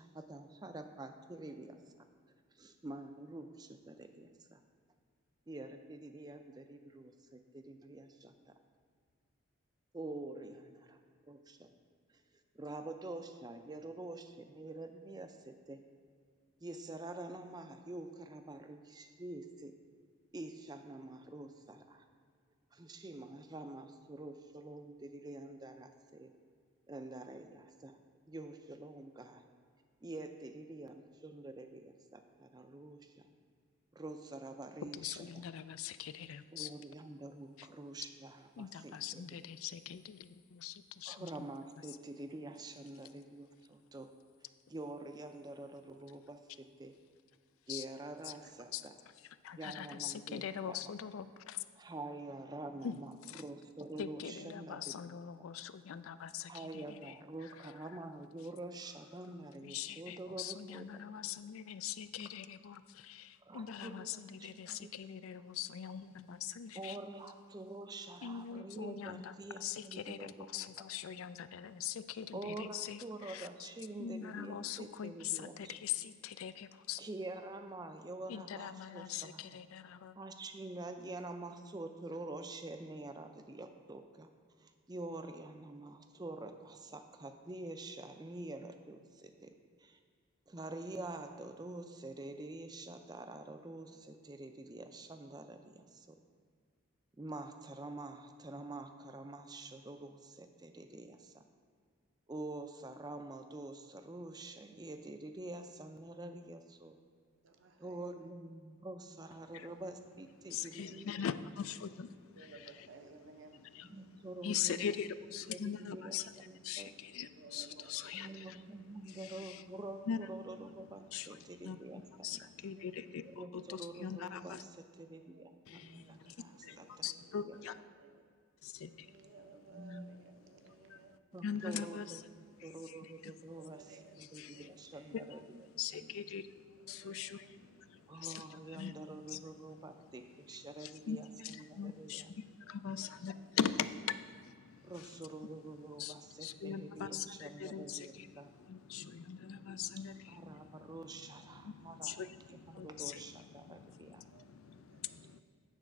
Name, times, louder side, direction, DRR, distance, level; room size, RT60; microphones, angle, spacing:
voice 1, 0.0-1.8 2.6-4.6 5.5-8.5 9.9-11.0 11.3-11.7 12.6-15.8 16.6-19.7 20.3-22.0 22.7-26.3 26.9-28.0 28.3-29.4 30.0-33.3 33.9-35.4 36.5-39.2 41.1-44.1 44.7-46.9 47.7-48.9 49.5-50.8 51.8-53.1 53.4-55.2 56.5-61.0 63.4-64.9 66.7-70.7 72.3-75.8 77.0-79.4 80.2-84.3 84.6-89.5 89.8-90.0 90.5-96.2 97.2-101.4 102.3-107.0 107.8-111.1 113.9-114.9 115.5-116.2 116.5-116.9 118.1-122.0 122.3-122.4 123.4-124.6 125.0-127.1 127.4-127.5 129.7-130.1 131.3-133.8 134.2-135.4 138.1-141.3 141.6-142.3 144.8-148.5 150.3-152.2 152.5-154.2, right 2 dB, 20° right, 7 dB, 0.4 m, -47 dB
voice 2, 34.8-36.7 37.6-37.7 38.6-41.3 41.9-42.0 47.7-47.9 48.2-48.3 48.7-48.9 49.4-51.6 52.8-52.9 53.2-53.4 54.0-57.2 57.4-57.7 59.6-67.0 68.2-69.3 69.6-73.7 74.0-77.0 78.3-80.1 109.5-109.7 110.5-112.6 113.7-114.1 114.4-119.6 120.1-120.2 121.1-124.6 125.7-127.8 128.6-129.1 130.9-131.0 131.4-132.3 132.6-133.3 134.1-135.4 135.8-138.9 139.3-139.7 140.5-145.2 145.8-155.4, left 8 dB, 80° left, 14 dB, 0.3 m, -42 dB
voice 3, 107.4-108.3 110.6-111.0 112.4-114.1 114.4-114.7 117.1-118.4 118.9-119.3 120.1-120.2 122.6-122.9 125.0-126.4 126.6-127.4 127.7-128.3 129.0-131.2 131.6-132.1 132.5-132.8 133.5-135.7 136.8-138.1 138.7-139.0 140.3-140.5 142.6-143.6 145.1-145.6 150.5-150.8 151.8-152.3 154.3-155.4, right 4 dB, 65° right, 5 dB, 0.7 m, -60 dB
9.1 x 4.2 x 6.0 m, 2.1 s
head